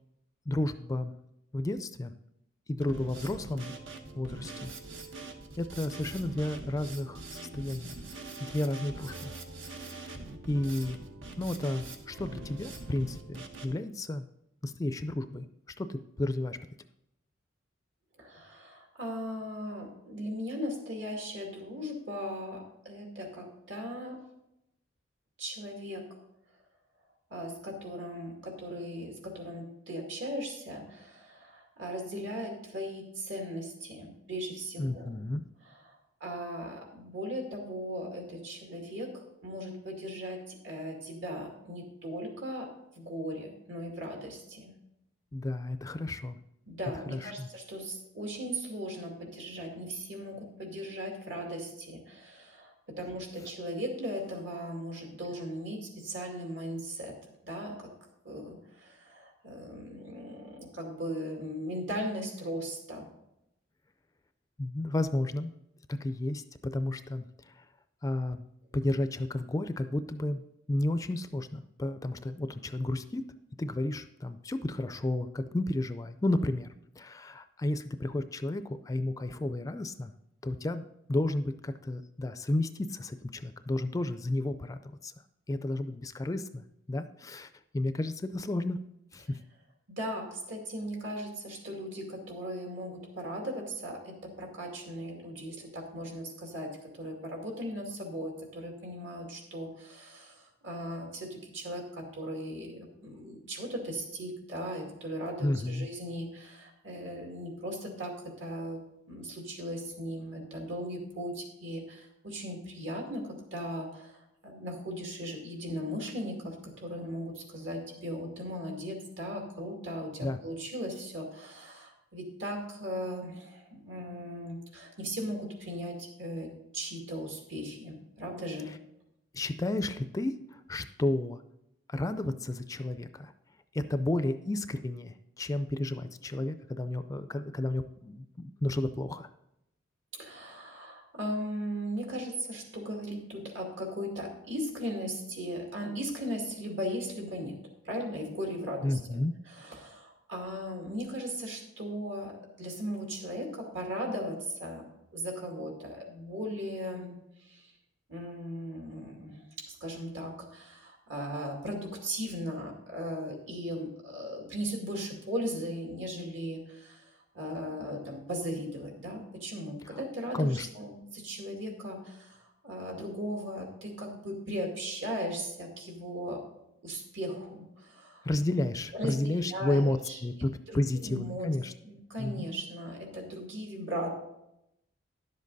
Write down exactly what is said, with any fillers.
дружба в детстве и дружба во взрослом возрасте – это совершенно две разных состояния, две разные пушки. И ну, это что для тебя, в принципе, является настоящей дружбой? Что ты подразумеваешь под этим? А, Для меня настоящая дружба– это когда человек, а, с которым, который, с которым ты общаешься, а, разделяет твои ценности прежде всего. Мгм. А более того, этот человек может поддержать э, тебя не только в горе, но и в радости. Да, это хорошо. Это Да, мне хорошо. кажется, что с- очень сложно поддержать, не все могут поддержать в радости, потому что человек для этого может, должен иметь специальный майндсет, да, как, э, эм, как бы ментальность роста. М, Возможно, так и есть, потому что а, поддержать человека в горе как будто бы не очень сложно, потому что вот этот человек грустит, и ты говоришь там: все будет хорошо, как не переживай. Ну, например. А если ты приходишь к человеку, а ему кайфово и радостно, то у тебя должен быть как-то, да, совместиться с этим человеком, должен тоже за него порадоваться. И это должно быть бескорыстно, да? И мне кажется, это сложно. Да, кстати, мне кажется, что люди, которые могут порадоваться, это прокачанные люди, если так можно сказать, которые поработали над собой, которые понимают, что все-таки человек, который м, чего-то достиг, да, и который радуется Мгм. жизни, э, не просто так это м, случилось с ним, это долгий путь, и очень приятно, когда э, находишь еж- единомышленников, которые могут сказать тебе: "О, ты молодец, да, круто, у тебя Да. получилось все". Ведь так э, м, не все могут принять э, чьи-то успехи, правда же? Считаешь ли ты, что радоваться за человека – это более искренне, чем переживать за человека, когда у него, э, ко когда у него, ну, что-то плохо? Ам, мне кажется, что говорить тут об какой-то искренности, а искренность либо есть, либо нет, правильно? И в горе, и в радости. Мгм. А мне кажется, что для самого человека порадоваться за кого-то более, м, скажем так, а, продуктивно э, и м, э, принесет больше пользы, нежели э, там, позавидовать, да? Почему? Когда ты радуешься Конечно. за человека а, другого, ты как бы приобщаешься к его успеху, Разделяешь разделяешь его разделяешь эмоции п эти другие позитивные, конечно. эмоции. Мгм. Конечно, это другие вибрации.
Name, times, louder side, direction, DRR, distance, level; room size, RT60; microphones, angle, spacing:
voice 1, 0.5-1.1 1.5-2.1 2.7-3.7 4.2-4.7 5.6-7.9 8.4-9.3 9.8-10.1 10.5-11.0 11.4-14.2 14.6-15.5 15.8-16.6 34.8-35.4 45.3-46.4 47.1-47.5 64.6-65.5 65.9-67.5 68.0-68.4 68.7-70.4 70.7-73.2 73.6-76.7 77.0-80.1 80.4-80.8 81.1-85.1 85.5-88.8 89.1-89.4 105.4-105.9 120.2-120.4 129.3-131.4 131.9-133.3 133.7-139.3 148.8-149.3 169.9-170.0 170.3-170.7 178.2-181.7 182.2-182.5, left 1 dB, 20° left, 11 dB, 0.4 m, -32 dB
Drum kit, 2.8-13.6, right 3 dB, 85° right, 1.1 m, -43 dB
voice 2, 18.2-24.2 25.4-26.1 27.3-35.1 35.6-42.7 43.0-44.7 46.7-57.1 57.4-57.9 58.2-63.1 89.9-108.8 109.1-128.8 140.1-147.6 147.8-149.2 149.5-154.9 155.1-157.2 157.4-157.7 158.1-176.4 176.8-178.3 178.9-180.2 180.7-181.5 181.8-184.1, equal, 70° right, 1 dB, 2.3 m, -38 dB
11.0 x 7.4 x 4.0 m, 0.83 s
head